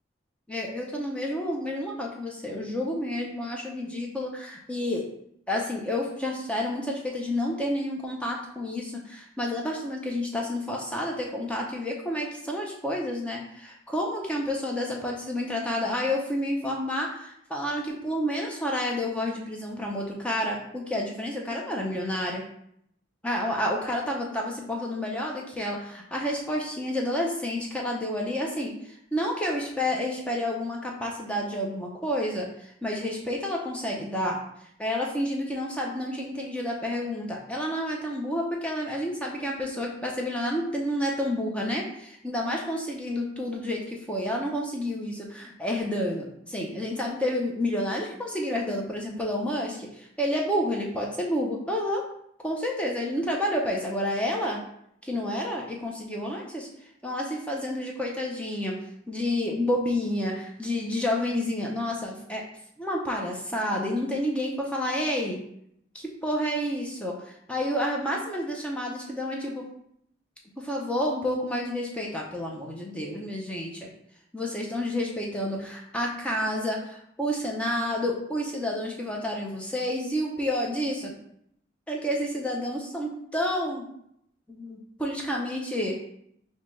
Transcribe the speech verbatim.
É, eu tô no mesmo, mesmo local que você. Eu julgo mesmo, acho ridículo. E, assim, eu já era muito satisfeita de não ter nenhum contato com isso. Mas a partir do momento que a gente está sendo forçada a ter contato e ver como é que são as coisas, né? Como que uma pessoa dessa pode ser bem tratada? Aí eu fui me informar, falaram que por menos Soraya deu voz de prisão para um outro cara. O que é a diferença? O cara não era milionário. Ah, o, a- o cara tava, tava se portando melhor do que ela. A respostinha de adolescente que ela deu ali, assim, não que eu espere, espere alguma capacidade de alguma coisa, mas respeito ela consegue dar. Aí ela fingindo que não sabe, não tinha entendido a pergunta. Ela não é tão burra porque ela- a gente sabe que é uma pessoa que para ser milionária não, tem- não é tão burra, né? Ainda mais conseguindo tudo do jeito que foi. Ela não conseguiu isso herdando. Sim, a gente sabe que teve milionários que conseguiram herdando, por exemplo, Elon Musk. Ele é burro, ele pode ser burro. Aham. Com certeza, ele não trabalhou para isso. Agora ela, que não era e conseguiu antes, então ela se fazendo de coitadinha, de bobinha, de, de jovenzinha. Nossa, é uma palhaçada e não tem ninguém para falar, ei, que porra é isso? Aí a máxima das chamadas que dão é tipo, por favor, um pouco mais de respeito. Ah, pelo amor de Deus, minha gente. Vocês estão desrespeitando a casa, o Senado, os cidadãos que votaram em vocês, e o pior disso é que esses cidadãos são tão politicamente.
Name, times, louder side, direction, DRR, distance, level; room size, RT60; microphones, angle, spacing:
voice 1, 0.5-5.1 5.5-22.4 23.2-34.4 34.8-52.0 52.4-54.6 55.0-56.7 57.0-58.8 59.1-62.4 62.8-65.4 65.9-69.6 70.6-73.9 74.3-81.2 81.9-83.8 84.5-86.0, left 1 dB, 5° left, -1 dB, 0.4 m, -30 dB
4.8 x 2.1 x 3.0 m, 0.74 s
head